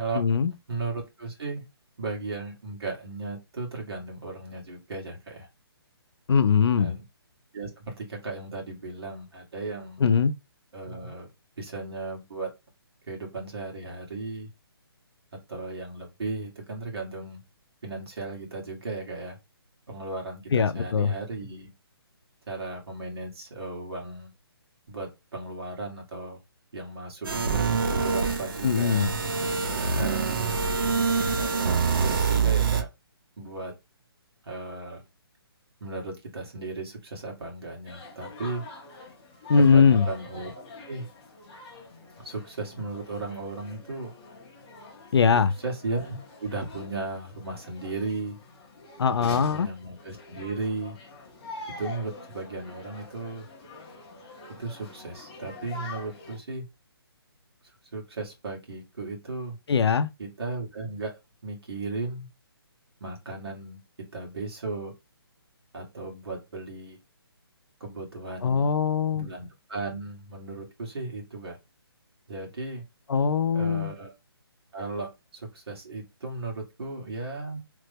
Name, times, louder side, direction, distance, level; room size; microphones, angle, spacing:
voice 1, 0.1-0.5 6.3-6.9 10.0-10.3 20.5-21.1 28.6-29.1 39.5-40.1 45.1-45.5 49.0-49.7 59.7-60.1 68.4-69.3 73.1-73.9, left 6 dB, 80° left, 0.4 m, -21 dB
voice 2, 0.7-1.6 2.0-5.5 6.8-7.0 7.5-10.0 10.7-11.3 11.6-12.5 13.1-14.5 15.5-17.4 17.8-19.4 19.9-21.7 22.5-24.3 24.9-26.4 26.7-29.1 29.9-30.6 31.4-32.9 33.4-33.7 34.4-35.0 35.8-38.6 39.6-41.1 42.2-44.1 45.3-48.4 49.2-51.0 51.7-53.5 54.6-56.7 57.9-59.6 60.2-61.1 61.4-62.3 63.0-63.8 64.1-64.9 65.7-67.0 67.8-68.7 69.1-71.6 72.3-72.8 73.5-74.1 74.7-77.6, right 3 dB, 75° right, 1.6 m, -36 dB
sound 1, 27.2-32.8, right 5 dB, 60° right, 0.6 m, -25 dB
sound 2, 37.9-56.4, left 3 dB, 15° left, 0.6 m, -45 dB
3.2 x 2.1 x 3.3 m
hypercardioid pair, 170°, 13 cm